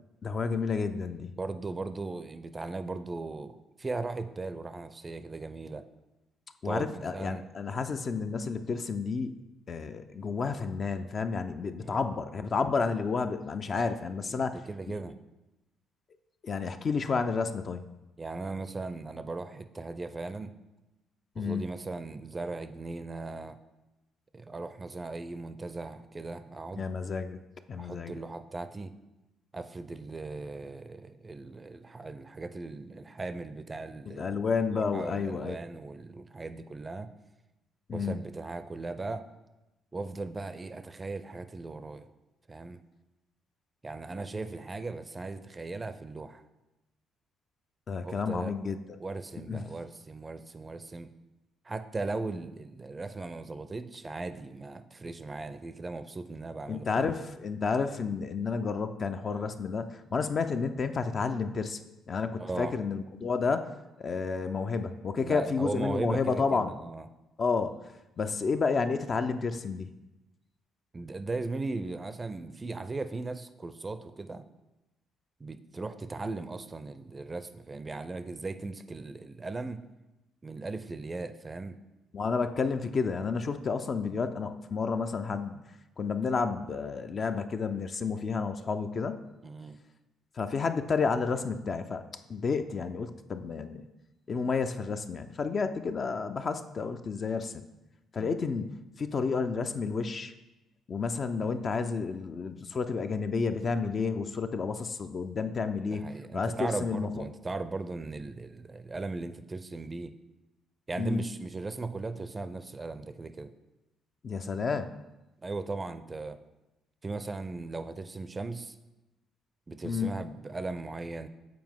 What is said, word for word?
ده هواية جميلة جدا دي. برضو برضو بتعلمك برضو، فيها راحة بال وراحة نفسية كده جميلة. تقعد وعارف آه، يعني مثلا. انا حاسس ان الناس اللي بترسم دي آه، جواها فنان، فاهم يعني؟ ب- بتعبر، هي بتعبر عن اللي جواها، ب- مش عارف يعني، بس ده انا كده كده. يعني احكي لي شوية عن الرسم طيب. يعني أنا مثلا أنا بروح حتة هادية فعلا، خصوصي امم. مثلا زرع جنينة، أروح مثلا أي منتزه كده يا أقعد، مزاجك يا أحط اللوحة مزاجك. بتاعتي، أفرد ال ال الح- الحاجات ال- الحامل بتاع الالوان بقى، اللوحة وايوه ايوه. والألوان وال- والحاجات دي كلها، وأثبت امم. الحاجة كلها بقى، وأفضل بقى إيه أتخيل الحاجات اللي ورايا، فاهم؟ يعني أنا شايف الحاجة بس أنا عايز أتخيلها في اللوحة، ده كلام عميق وافضل جدا. وارسم بقى وارسم وارسم وارسم. حتى لو ال- ال- الرسمه ما ظبطتش عادي، ما بتفرقش معايا، انا كده كده مبسوط من اللي انا بعمله، انت فاهم؟ عارف انت عارف ان ان انا جربت يعني حوار الرسم ده، وانا سمعت ان انت ينفع تتعلم ترسم. يعني انا كنت فاكر ان اه. الموضوع ده آه، موهبه، هو كده كده في لا هو جزء منه موهبه موهبه كده كده، طبعا. اه. اه. بس ايه بقى يعني ايه تتعلم ترسم دي؟ ده ده يا زميلي مثلا في على فكره في ناس كورسات وكده بتروح تتعلم اصلا ال- الرسم، فاهم؟ بيعلمك ازاي تمسك ال- القلم من الالف للياء، فاهم؟ وانا بتكلم في كده يعني، انا شفت اصلا فيديوهات. انا في مره مثلا حد كنا بنلعب آه، لعبه كده بنرسمه فيها انا واصحابي وكده، مم. ففي حد اتريق على الرسم بتاعي فاتضايقت يعني، قلت طب ما يعني ايه المميز في الرسم يعني؟ فرجعت كده بحثت قلت ازاي ارسم، فلقيت ان في طريقه لرسم الوش. ومثلا لو انت عايز ال- الصوره تبقى جانبيه بتعمل ايه، والصوره تبقى باصص لقدام تعمل ده ايه، حقيقة. ولو انت عايز تعرف ترسم برضو انت المفاصل. تعرف برضو ان ال- ال- القلم اللي انت بترسم بيه، يعني ده مش مش الرسمة كلها بترسمها بنفس القلم ده كده كده. يا سلام. ايوه طبعا. انت في مثلا لو هترسم شمس بترسمها امم. بقلم معين،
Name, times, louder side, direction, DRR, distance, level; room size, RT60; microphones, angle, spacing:
voice 1, 0.2-1.4 6.6-9.4 9.7-14.6 16.4-17.9 21.4-21.6 26.7-27.4 27.7-28.2 34.1-35.6 37.9-38.2 47.9-48.8 49.5-49.6 56.7-61.8 62.1-66.7 67.4-67.8 68.2-69.9 82.1-85.6 86.0-89.2 90.4-92.0 92.3-93.8 94.3-97.6 98.1-100.3 100.9-106.0 106.3-107.1 111.0-111.3 114.2-114.9 119.8-120.2, left 5 dB, 45° left, 8 dB, 0.4 m, -31 dB
voice 2, 1.4-5.9 6.6-7.4 11.5-12.0 14.2-15.2 18.2-20.5 21.4-23.6 24.3-26.9 27.8-28.9 29.5-34.4 34.7-37.1 37.9-39.3 39.9-42.1 42.5-42.8 43.8-46.5 48.0-48.5 49.0-51.1 51.6-57.1 62.4-62.8 65.2-67.1 70.9-74.4 75.4-79.8 80.4-81.8 89.4-89.8 98.2-98.4 105.9-110.1 110.9-113.5 115.4-116.4 117.0-118.8 119.7-121.3, right 3 dB, 30° right, 11 dB, 0.4 m, -38 dB
7.6 x 4.3 x 3.6 m, 1.0 s
hypercardioid pair, 45°, 0 cm